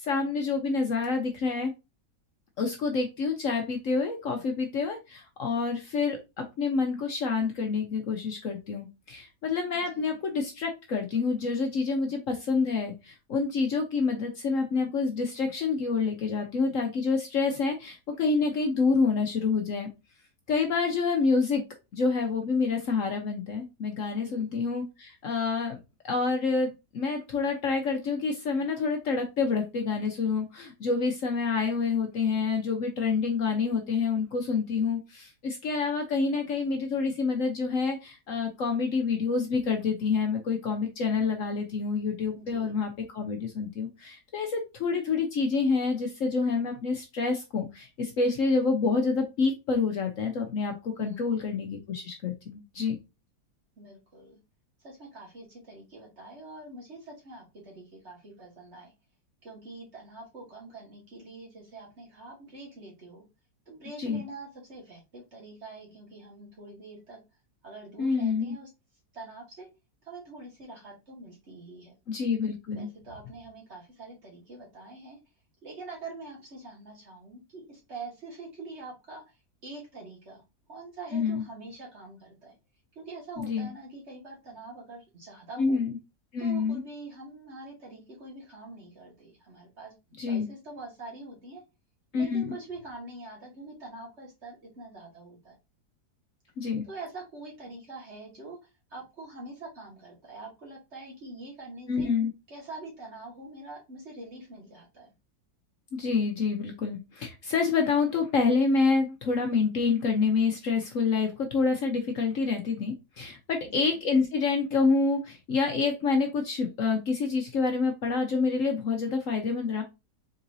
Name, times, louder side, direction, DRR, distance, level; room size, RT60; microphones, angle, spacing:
voice 1, 0.0-1.7 2.6-19.9 20.5-21.6 21.9-25.8 26.0-53.0 64.0-64.2 68.0-68.6 72.1-72.9 81.1-81.4 83.4-83.7 85.6-86.0 86.3-86.8 90.2-90.5 92.1-92.5 96.6-96.9 101.9-102.3 105.9-119.8, left 4 dB, 60° left, 4 dB, 1.0 m, -27 dB
voice 2, 9.7-10.1 24.1-24.5 42.4-42.8 51.0-51.4 53.8-54.4 54.8-58.9 59.4-63.2 63.7-67.2 67.6-68.7 69.1-69.7 70.0-71.9 72.7-75.2 75.6-80.4 80.7-82.6 82.9-85.8 86.4-89.9 90.2-91.6 92.1-95.6 96.8-102.1 102.5-105.1 113.6-114.0, right 3 dB, 45° right, -2 dB, 2.0 m, -45 dB
4.2 x 3.8 x 2.7 m, 0.25 s
omnidirectional pair, 1.7 m